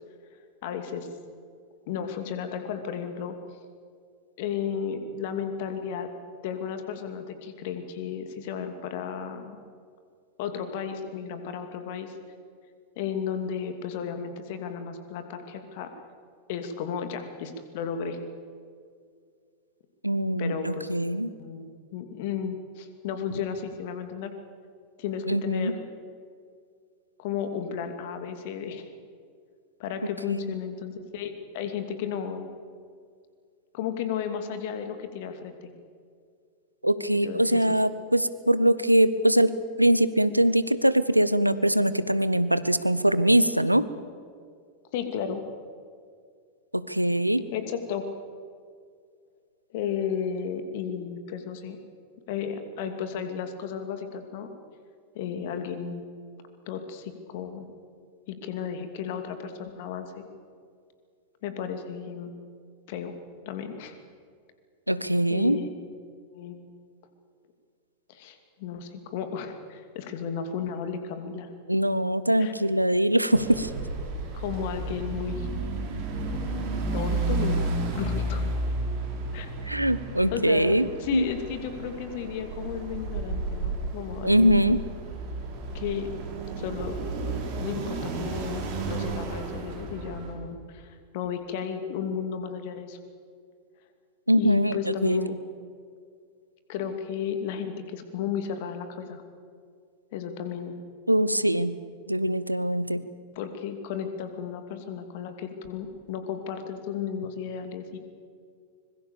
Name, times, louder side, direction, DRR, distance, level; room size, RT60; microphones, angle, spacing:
voice 1, 0.6-1.1 1.9-3.4 4.4-6.1 6.4-9.6 10.4-12.1 13.0-15.9 16.5-18.2 20.4-20.9 21.4-24.3 25.0-25.8 27.2-28.9 29.8-32.5 33.7-35.7 37.1-37.6 44.9-45.5 47.5-48.1 49.7-51.8 52.3-54.5 55.1-56.0 56.7-57.7 58.3-60.1 61.4-62.3 62.9-63.1 63.5-64.0 65.3-65.7 66.3-66.7 68.1-71.5 72.4-72.5 74.3-75.5 76.9-77.6 77.9-78.4 79.3-79.5 80.3-80.7 81.0-84.6 85.7-86.1 86.6-87.0 87.6-93.0 94.3-95.4 96.7-99.2 100.1-100.8 103.4-108.0, left 7 dB, 50° left, 7 dB, 2.6 m, -33 dB
voice 2, 20.0-21.3 25.3-25.7 30.3-30.5 36.8-39.5 39.8-43.9 46.7-47.4 64.9-65.6 71.7-73.7 79.6-81.3 84.2-84.8 94.3-95.2 101.1-101.7 102.1-103.0, right 1 dB, 90° right, 15 dB, 0.8 m, -22 dB
sound 1, 73.3-90.3, right 2 dB, 45° right, 4.9 m, -32 dB
24.5 x 22.0 x 7.2 m, 2.2 s
figure-of-eight pair, 90°, 0 cm